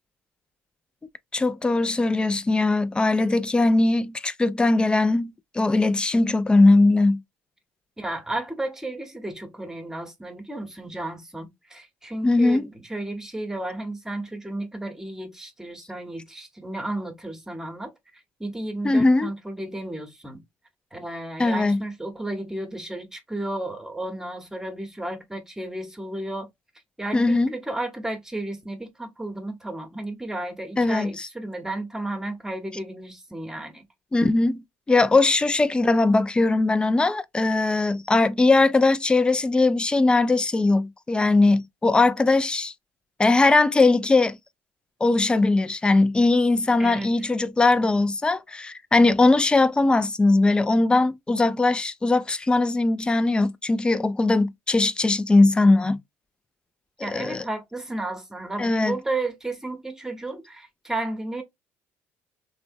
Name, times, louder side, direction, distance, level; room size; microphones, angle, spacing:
voice 1, 1.3-7.2 12.2-12.7 18.8-19.3 21.4-21.8 27.1-27.5 30.8-31.3 34.1-42.7 43.2-44.4 45.0-56.0 57.1-57.4 58.6-59.0, left 2 dB, 15° left, 0.3 m, -20 dB
voice 2, 8.0-20.4 20.9-26.5 27.0-33.8 46.8-47.3 57.0-61.4, right 2 dB, 10° right, 0.9 m, -33 dB
3.2 x 2.2 x 2.5 m
supercardioid pair, 85°, 6 cm